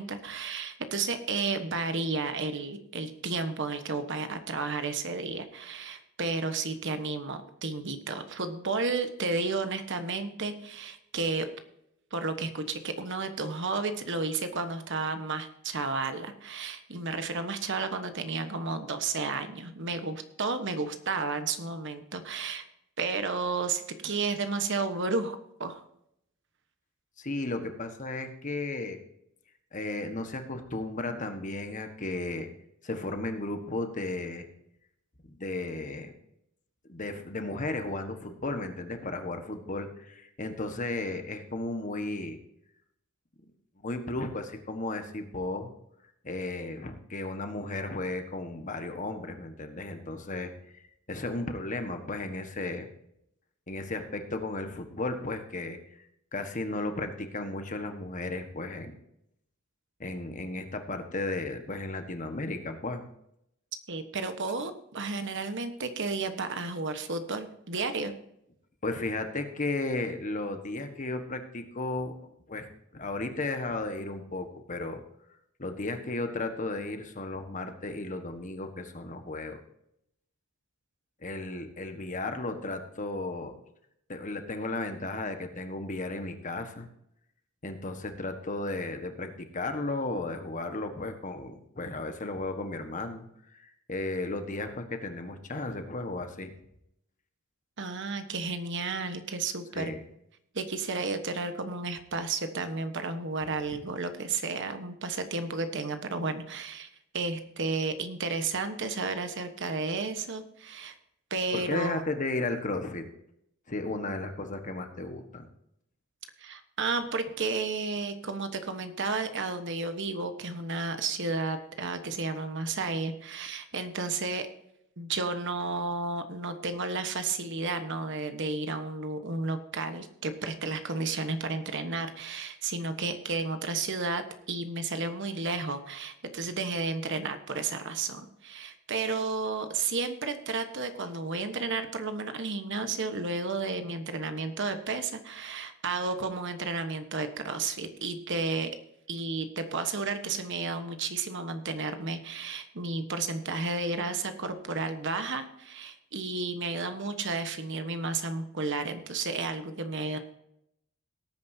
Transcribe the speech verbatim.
Entonces eh, varía el, el tiempo en el que vos vayas a trabajar ese día. Pero sí te animo, te invito. Fútbol, te digo honestamente que por lo que escuché que uno de tus hobbies lo hice cuando estaba más chavala. Y me refiero a más chavala cuando tenía como doce años. Me gustó, me gustaba en su momento, pero si te quieres es demasiado brusco. Sí, lo que pasa es que eh, no se acostumbra también a que se formen grupos de, de, de, de mujeres jugando fútbol, ¿me entiendes? Para jugar fútbol. Entonces es como muy, muy brusco, así como decir vos, eh, que una mujer juegue con varios hombres, ¿me entiendes? Entonces, eso es un problema, pues, en ese, en ese aspecto con el fútbol, pues, que casi no lo practican mucho las mujeres, pues, en, en, en esta parte de, pues, en Latinoamérica, pues. Sí, pero vos generalmente, ¿qué día vas a jugar fútbol? ¿Diario? Pues fíjate que los días que yo practico, pues, ahorita he dejado de ir un poco, pero los días que yo trato de ir son los martes y los domingos, que son los juegos. El, el billar lo trato, te- le tengo la ventaja de que tengo un billar en mi casa, entonces trato de, de practicarlo o de jugarlo pues con, pues a veces lo juego con mi hermano, eh, los días pues que tenemos chance pues o así. Ah, qué genial, qué súper. Sí, Ya quisiera yo tener como un espacio también para jugar algo, lo que sea, un pasatiempo que tenga, pero bueno, este, interesante saber acerca de eso, ¿por qué dejaste pero, de ir al CrossFit? Sí, una de las cosas que más te gustan. ah, porque como te comentaba, a donde yo vivo, que es una ciudad ah, que se llama Masaya, entonces yo no, no tengo la facilidad, ¿no? de, de ir a un, lu- un local que preste las condiciones para entrenar, sino que quedé en otra ciudad y me salió muy lejos, entonces dejé de entrenar por esa razón. Pero siempre trato de cuando voy a entrenar, por lo menos al gimnasio, luego de mi entrenamiento de pesa, hago como un entrenamiento de CrossFit y te, y te puedo asegurar que eso me ha ayudado muchísimo a mantenerme mi porcentaje de grasa corporal baja y me ayuda mucho a definir mi masa muscular. Entonces es algo que me ayuda.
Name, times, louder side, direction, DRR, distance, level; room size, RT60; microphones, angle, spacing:
voice 1, 0.0-11.5 12.1-22.6 23.0-25.8 63.9-68.1 97.8-99.9 100.5-106.9 107.1-110.9 111.3-112.0 116.4-124.5 125.0-148.7 149.1-160.2, right 3 dB, 60° right, 8 dB, 1.2 m, -32 dB
voice 2, 27.2-29.0 29.7-32.5 32.8-34.4 35.3-36.1 36.9-42.4 43.8-45.7 46.2-50.5 51.1-52.9 53.7-56.0 56.3-58.9 60.0-63.0 68.8-72.1 72.5-75.0 75.6-79.6 81.2-83.6 84.1-86.9 87.6-93.2 93.5-96.5 99.7-100.0 111.5-113.1 113.7-115.5, left 2 dB, 35° left, 6 dB, 1.4 m, -34 dB
18.0 x 9.4 x 2.8 m, 0.75 s
head